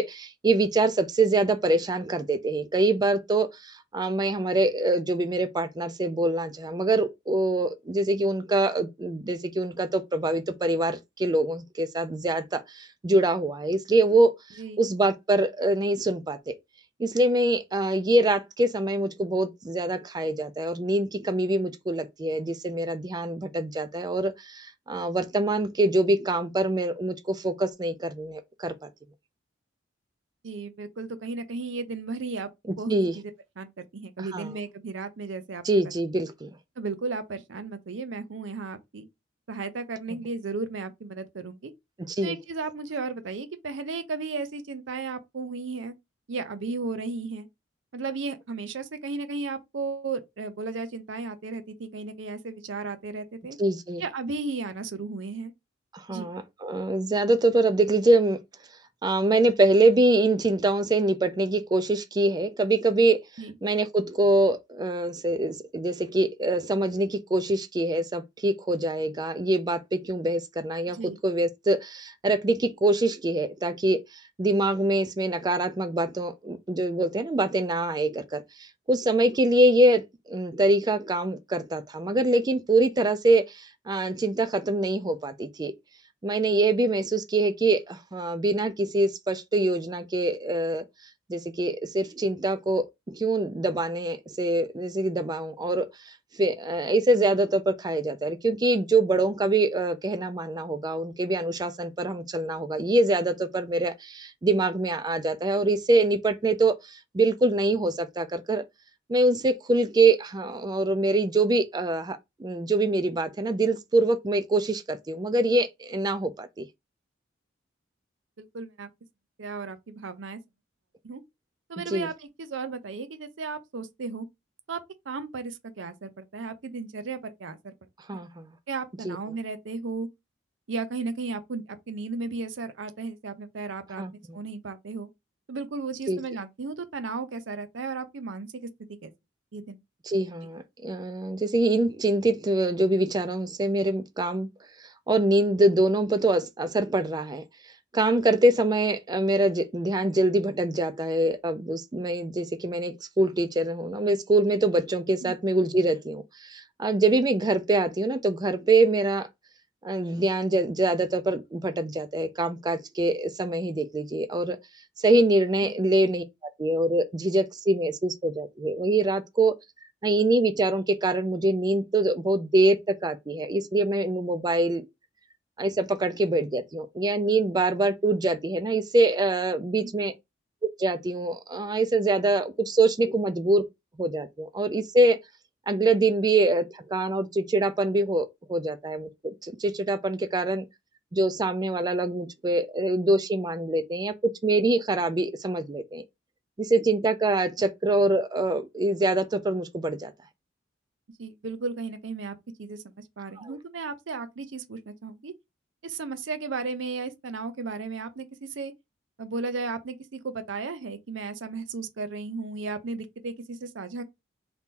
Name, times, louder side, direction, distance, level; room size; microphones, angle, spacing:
voice 1, 0.0-16.5 17.0-28.9 32.9-33.2 34.3-34.5 35.6-36.5 40.1-40.2 42.1-42.3 53.6-54.0 55.9-58.4 59.0-63.2 63.6-74.0 74.4-85.7 86.2-90.8 91.3-108.6 109.1-116.7 121.9-122.1 128.1-128.5 129.0-129.2 134.0-134.4 136.1-136.2 140.1-144.5 145.1-147.4 147.9-159.3 159.8-164.6 165.0-169.5 170.0-174.8 175.6-180.1 180.8-183.6 184.0-185.2 185.7-189.1 189.4-190.6 191.1-194.1 194.4-196.0 196.6-200.1 203.4-203.6, right 2 dB, 20° right, 0.4 m, -24 dB
voice 2, 30.4-32.5 32.8-33.3 33.6-35.6 36.8-39.1 39.5-41.7 42.2-45.9 46.3-47.5 47.9-53.6 54.0-55.5 56.1-56.3 63.4-63.5 70.9-71.2 118.4-118.9 119.4-120.4 121.0-121.2 121.7-124.3 124.7-124.8 125.1-127.7 128.1-128.2 128.7-130.1 130.7-134.0 134.3-135.1 135.5-138.7 139.0-139.1 139.5-139.8 155.2-155.3 165.6-165.7 201.2-202.8 203.2-205.3 205.8-208.7 209.2-214.0, right 4 dB, 85° right, 0.6 m, -34 dB
2.8 x 2.6 x 3.6 m
head